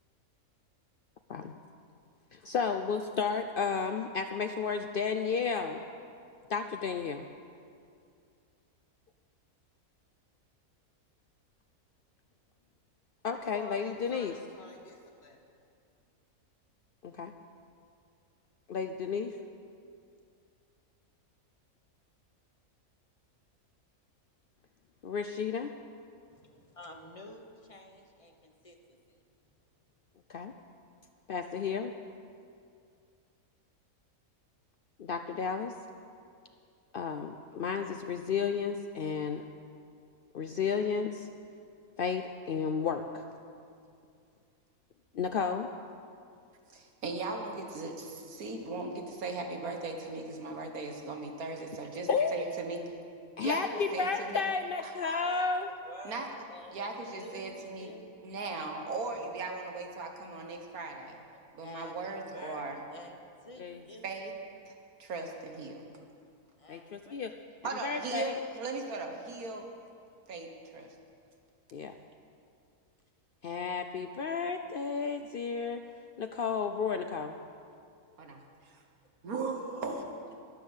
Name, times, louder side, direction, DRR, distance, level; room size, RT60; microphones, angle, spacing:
voice 1, 2.3-5.8 6.5-7.3 13.2-14.3 17.0-17.3 18.7-19.4 25.0-25.7 30.3-30.5 31.3-31.9 35.0-35.7 36.9-39.4 40.3-41.3 42.0-43.2 45.1-45.7 52.1-52.4 53.4-55.7 63.6-63.8 66.7-67.3 67.8-68.3 71.7-72.0 73.4-75.8 76.2-77.3, left 5 dB, 75° left, 6 dB, 0.5 m, -32 dB
voice 2, 13.2-15.4, left 3 dB, 45° left, 2 dB, 1.6 m, -48 dB
voice 3, 26.3-29.2 55.1-58.2 61.6-64.1 66.6-67.2, left 1 dB, 25° left, 3 dB, 0.9 m, -50 dB
voice 4, 46.7-52.8 53.4-54.4 54.8-54.9 56.0-56.3 56.7-57.9 58.2-61.2 61.5-62.8 64.0-64.3 64.7-64.8 65.0-65.9 67.6-69.7 70.3-70.9 78.2-78.7 79.2-80.1, right 3 dB, 75° right, 3 dB, 1.7 m, -38 dB
11.0 x 10.5 x 7.2 m, 2.4 s
omnidirectional pair, 1.5 m